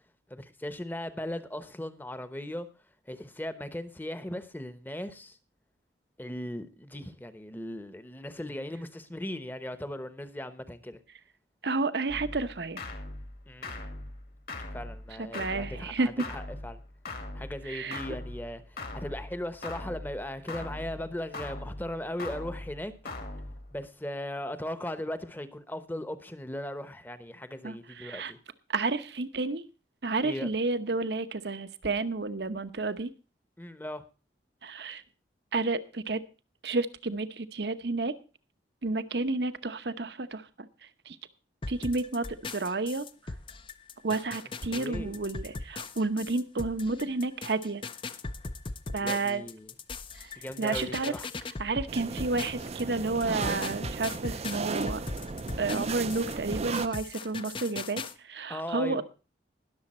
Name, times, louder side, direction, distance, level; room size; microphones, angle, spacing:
voice 1, 0.3-2.7 3.1-5.4 6.2-11.0 13.5-13.9 14.7-16.8 17.3-18.6 18.9-22.9 23.7-28.4 30.2-30.5 33.6-34.0 44.7-45.2 48.9-49.7 50.4-51.3 58.5-59.0, left 1 dB, 10° left, 0.9 m, -38 dB
voice 2, 11.6-12.8 15.2-16.1 17.7-18.0 27.6-28.3 28.7-29.6 30.0-33.1 34.6-35.0 35.5-36.2 36.6-38.1 38.8-40.7 41.0-41.2 41.7-42.2 42.5-43.1 44.0-47.8 48.9-49.4 50.1-51.1 51.6-55.0 55.6-59.0, right 3 dB, 65° right, 0.9 m, -31 dB
sound 1, 12.1-23.9, left 2 dB, 55° left, 2.2 m, -41 dB
sound 2, 41.6-52.8 53.2-58.1, left 3 dB, 30° left, 0.6 m, -39 dB
sound 3, 51.9-56.9, right 4 dB, 35° right, 0.5 m, -35 dB
20.5 x 7.1 x 4.3 m
head